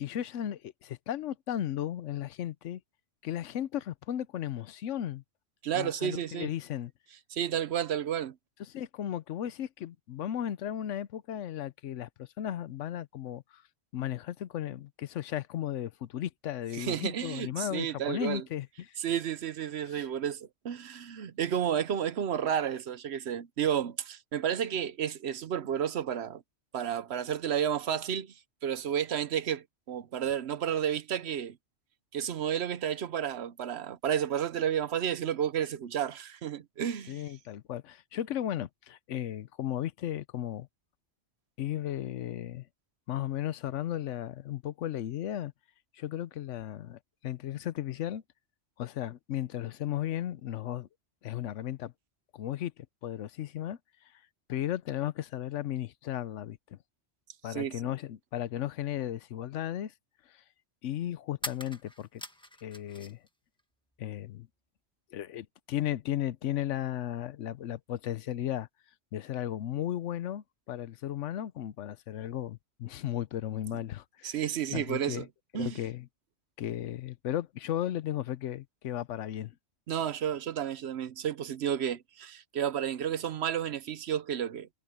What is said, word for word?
Y yo ya eh, se está notando en la gente que la gente responde con emoción Claro, a, a sí, lo sí, que le sí. dicen. Sí, tal cual, tal cual. Entonces, como que vos decís que vamos a entrar en una época en la que las personas van a como manejarse con el- que eso ya es como de futurista, de dibujito animado Sí, tal japonés, cual. ¿viste? Sí, sí, sí, sí, sí, sí, por eso. Es como, es como, es como raro eso, yo qué sé. Digo, me parece que es es súper poderoso para, para, para hacerte la vida más fácil, pero a su vez también tienes que como perder, no perder de vista que, que es un modelo que está hecho para, para, para eso, para hacerte la vida más fácil y decir lo que vos querés escuchar. Sí, tal cual. Yo creo, bueno, eh, como viste, como ir eh, más o menos cerrando la, un poco la idea, yo creo que la, la inteligencia artificial, o sea, mientras lo hacemos bien, nos va- es una herramienta, como dijiste, poderosísima, pero tenemos que saber administrarla, ¿viste? Para Sí, que no, sí. para que no genere desigualdades y justamente porque eh, eh, eh, tiene, tiene, tiene la, la, la potencialidad de ser algo muy bueno para el ser humano como para hacer algo muy, pero muy malo. Sí, sí, sí, Así por eso. que creo que, que, pero yo le tengo fe que, que va para bien. No, yo, yo también, yo también. Soy positivo que, que va para bien. Creo que son malos beneficios que lo que,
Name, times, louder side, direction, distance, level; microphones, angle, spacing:
voice 1, 0.0-2.8 3.2-5.2 5.7-6.9 8.7-13.6 13.9-19.0 19.8-20.1 37.1-40.7 41.6-42.7 43.1-45.5 45.9-48.2 48.8-50.9 51.2-51.9 52.3-53.8 54.5-56.8 57.4-59.9 60.8-62.2 62.6-63.2 64.0-64.5 65.1-68.7 69.1-74.4 74.7-75.3 75.5-76.1 76.6-79.5, left 11 dB, 90° left, 1.0 m, -35 dB
voice 2, 5.6-6.5 7.3-8.4 16.7-18.4 19.0-26.4 26.7-31.6 32.1-37.2 57.4-57.9 73.7-73.8 74.2-75.3 75.5-75.8 79.9-84.7, right 9 dB, 65° right, 1.0 m, -32 dB
sound 1, 61.4-63.3 63.6-64.5, equal, 5° left, 1.4 m, -43 dB
omnidirectional pair, 1.2 m